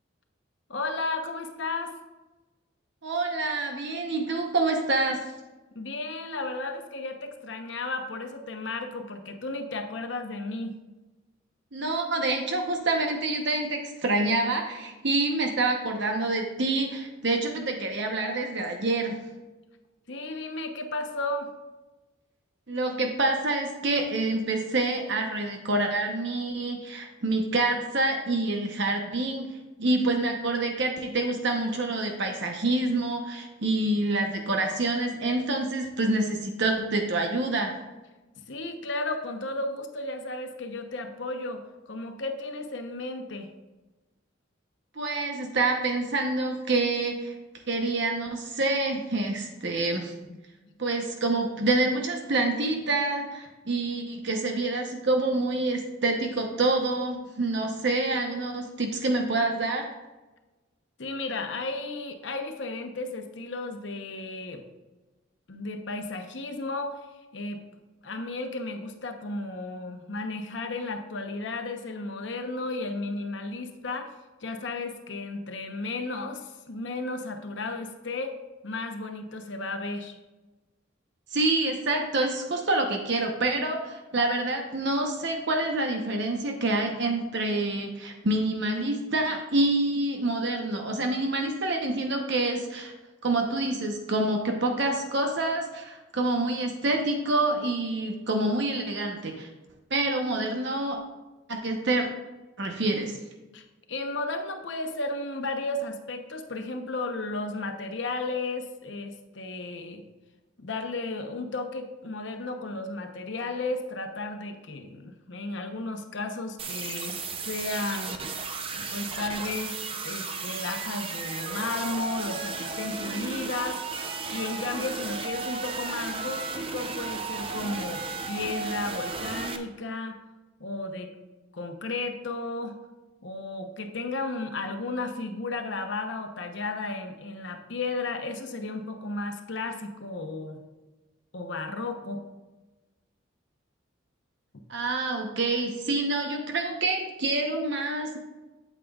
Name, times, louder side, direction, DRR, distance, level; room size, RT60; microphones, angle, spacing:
voice 1, 0.7-2.0 5.7-10.8 20.1-21.5 38.5-43.5 61.0-64.7 65.5-67.0 67.3-67.6 68.0-74.1 74.4-78.4 78.6-80.2 103.5-110.0 110.6-118.2 118.9-119.8 120.0-123.8 124.3-130.2 130.6-131.1 131.5-132.8 133.2-140.6 141.3-142.2, left 2 dB, 65° left, 5 dB, 0.9 m, -34 dB
voice 2, 3.0-5.2 11.7-19.2 22.7-37.7 45.0-47.3 47.7-50.1 50.8-59.9 81.3-92.9 93.2-99.5 99.9-101.0 101.5-102.1 102.6-103.2 144.7-148.2, right 2 dB, 60° right, 3 dB, 0.9 m, -27 dB
sound 1, 116.6-129.6, right 4 dB, 30° right, 0.6 m, -34 dB
8.7 x 8.3 x 2.4 m, 1.1 s
head